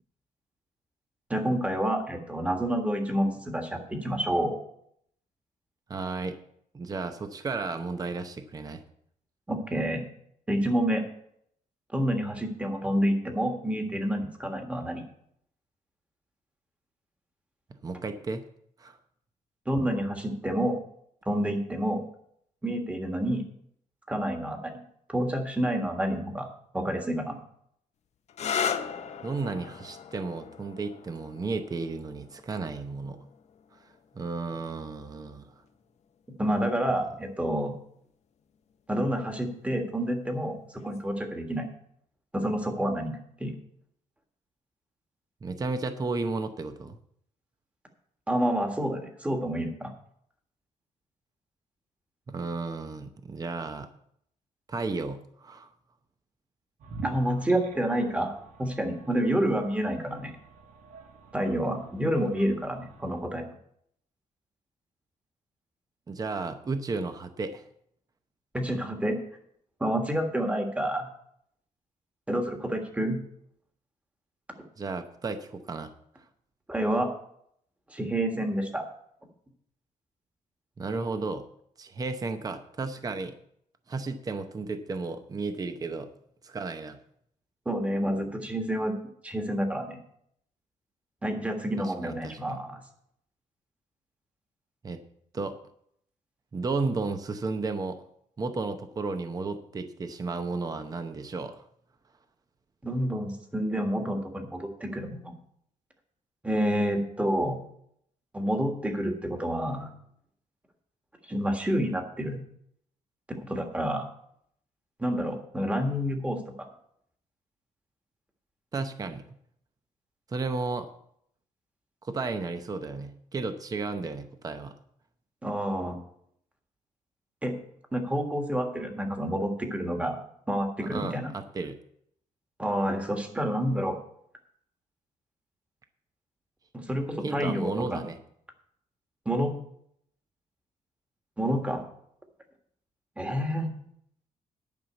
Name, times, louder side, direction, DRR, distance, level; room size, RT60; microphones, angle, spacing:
voice 1, 1.3-4.6 9.5-10.0 10.5-11.0 11.9-15.0 19.6-20.8 21.2-22.0 22.6-23.4 24.1-24.8 25.1-26.5 26.7-27.4 36.4-37.7 38.9-40.6 40.8-41.7 42.3-43.6 48.3-49.9 57.0-60.3 61.3-63.5 68.5-69.2 69.8-71.1 72.3-73.2 76.7-77.1 77.9-78.8 87.6-89.0 89.2-90.0 91.2-92.8 102.8-105.3 106.4-107.6 108.3-109.9 111.3-112.4 113.3-114.1 115.0-116.4 125.4-126.0 127.4-127.5 127.9-130.2 130.5-131.3 132.6-134.0 136.7-138.0 139.2-139.6 141.4-141.8 143.2-143.7, equal, 10° right, 4 dB, 1.6 m, -28 dB
voice 2, 5.9-6.4 6.7-8.8 17.8-18.4 18.8-19.0 29.2-33.2 34.1-35.5 45.4-47.0 52.3-53.9 54.7-55.7 66.1-67.6 74.8-75.9 80.8-81.4 81.8-83.3 83.9-86.1 86.4-87.0 91.8-92.6 94.8-95.0 95.3-95.6 96.5-98.0 98.4-101.6 118.7-119.2 120.3-120.9 122.0-124.7 130.9-131.8 137.2-138.2, right 3 dB, 25° right, 8 dB, 0.8 m, -33 dB
sound 1, 28.3-35.7 36.7-37.3 40.8-41.1, left 7 dB, 50° left, 0.7 m, -37 dB
sound 2, 56.8-63.2, right 4 dB, 75° right, 2.0 m, -46 dB
11.0 x 5.7 x 8.1 m, 0.70 s
cardioid pair, 150°, 14 cm